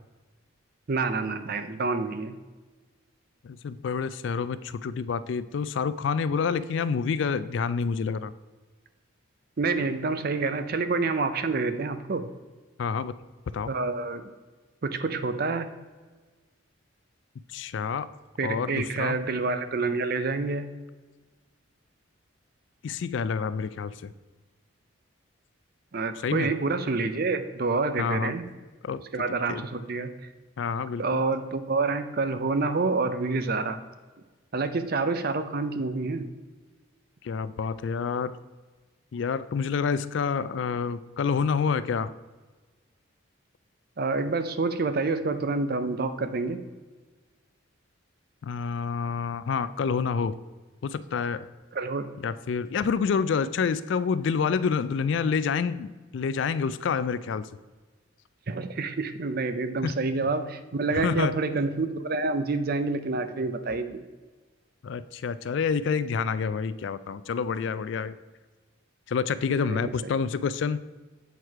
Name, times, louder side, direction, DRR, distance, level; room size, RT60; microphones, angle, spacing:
voice 1, 0.9-2.4 9.6-12.3 13.7-14.3 14.8-15.7 18.4-20.7 25.9-28.5 29.1-30.1 31.0-33.8 34.5-36.3 44.0-46.6 51.7-52.1 58.5-64.0 69.7-69.9, right 3 dB, 45° right, 10 dB, 0.5 m, -28 dB
voice 2, 3.4-8.3 12.8-13.1 13.5-13.7 17.5-18.1 18.4-19.2 22.8-24.1 26.2-26.5 28.0-28.4 28.8-29.0 29.3-29.6 30.6-31.2 37.2-38.4 39.1-42.1 48.4-50.4 50.8-51.5 52.2-57.5 59.8-60.0 60.9-61.4 64.8-68.2 69.1-70.8, left 5 dB, 60° left, 15 dB, 0.3 m, -28 dB
8.2 x 4.6 x 4.7 m, 1.3 s
head